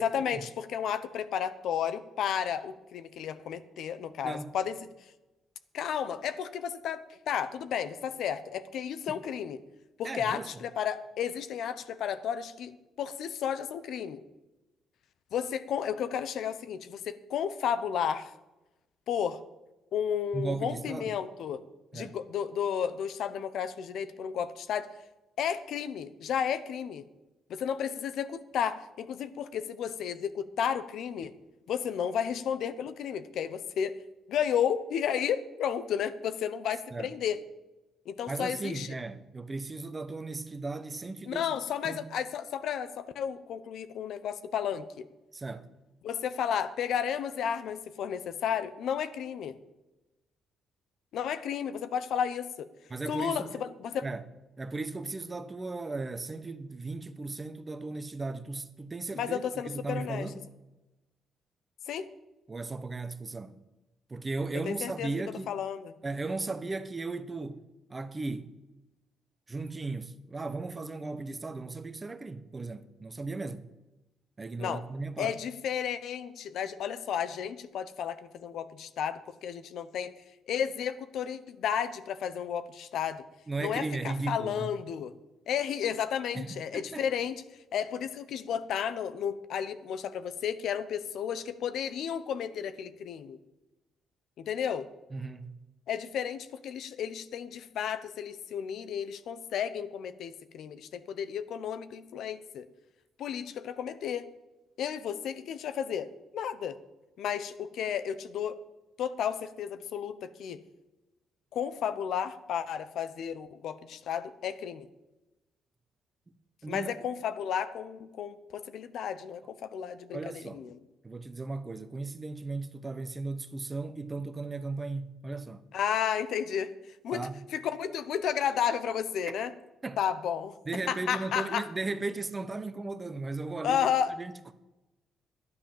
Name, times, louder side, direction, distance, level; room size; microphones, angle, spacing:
voice 1, 0.0-4.8 5.7-9.6 10.0-14.2 15.3-18.3 19.1-19.4 19.9-21.6 21.9-24.9 25.4-27.0 27.5-31.3 31.7-34.0 34.3-37.4 38.1-38.9 41.3-45.1 46.0-49.6 51.1-52.7 53.1-54.1 59.1-60.3 61.9-62.1 64.6-65.1 65.5-65.9 74.6-74.8 75.2-80.1 80.5-83.2 83.6-85.1 85.5-87.3 87.7-93.4 94.4-94.9 95.9-102.7 103.2-104.3 104.8-106.8 107.2-108.6 109.0-110.6 111.5-114.9 116.7-120.8 125.7-126.7 127.0-127.2 127.5-129.5 130.0-130.5 130.9-131.6 133.6-134.1, left 8 dB, 75° left, 0.9 m, -32 dB
voice 2, 10.0-10.5 20.3-21.1 21.9-22.2 36.9-37.1 38.3-41.5 41.8-42.1 45.3-45.7 52.9-53.6 54.0-54.3 54.6-60.4 62.5-63.6 64.1-65.6 66.0-68.5 69.5-73.7 74.4-75.3 83.5-84.7 86.3-87.1 95.1-95.6 116.6-116.9 120.1-120.6 121.0-125.7 127.1-127.5 129.3-129.4 129.8-130.0 130.6-134.5, right 3 dB, 25° right, 1.0 m, -36 dB
11.5 x 9.8 x 7.3 m
cardioid pair, 90°, 0 cm